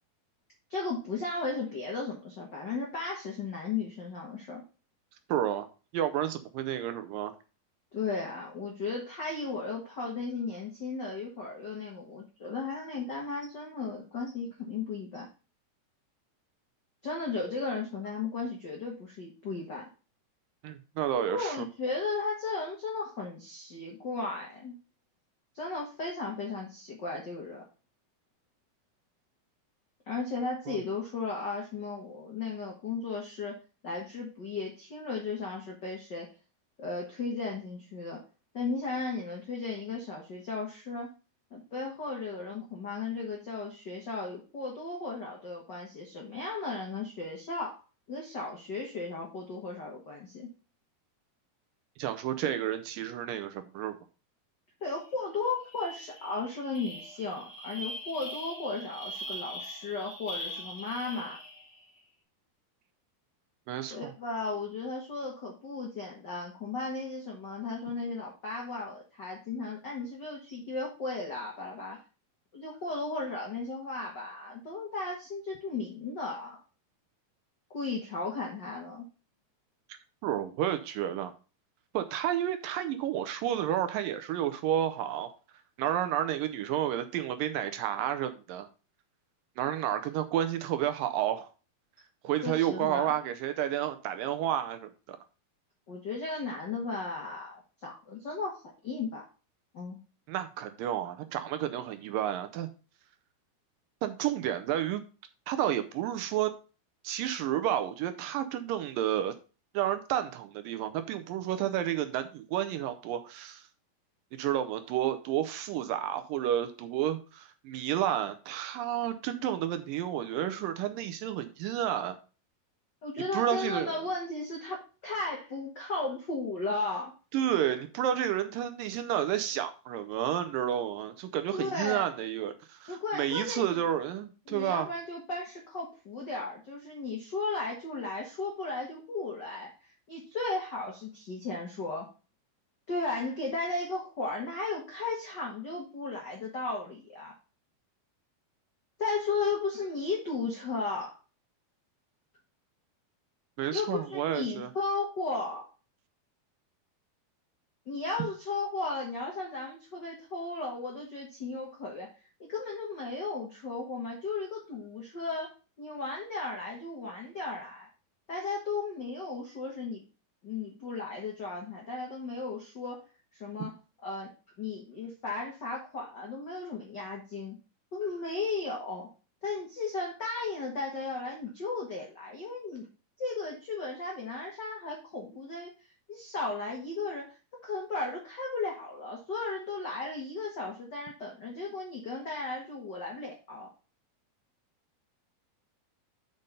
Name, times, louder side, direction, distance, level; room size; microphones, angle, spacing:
voice 1, 0.7-4.6 7.9-15.3 17.0-19.8 21.1-24.8 25.5-27.6 30.1-33.6 33.8-36.3 36.8-38.2 38.5-41.1 41.5-47.8 48.1-50.5 52.4-52.6 54.8-61.4 63.9-72.0 72.5-76.6 77.7-79.0 92.4-93.1 95.9-99.2 99.7-100.0 123.0-127.1 131.6-132.1 132.9-133.8 134.5-139.7 140.1-142.1 142.9-147.3 149.0-151.2 153.7-155.7 157.8-162.1 162.5-165.5 165.8-167.9 168.3-170.0 170.4-173.0 173.3-173.7 174.0-174.3 174.6-177.6 177.9-179.1 179.4-182.9 183.2-185.7 186.1-187.3 187.6-193.7, left 3 dB, 55° left, 1.2 m, -35 dB
voice 2, 5.3-5.7 5.9-7.3 20.6-21.7 30.7-30.8 52.0-53.9 63.7-64.1 80.2-81.3 81.9-85.3 85.8-88.7 89.6-91.5 92.2-95.2 100.3-102.7 104.0-105.0 105.5-106.5 107.0-109.3 109.7-113.7 114.4-122.2 123.3-124.0 127.3-134.9 153.6-154.7, right 11 dB, 80° right, 2.1 m, -31 dB
sound 1, 55.0-55.1 55.4-61.8, equal, 30° left, 1.3 m, -42 dB
7.2 x 5.3 x 5.3 m
omnidirectional pair, 4.6 m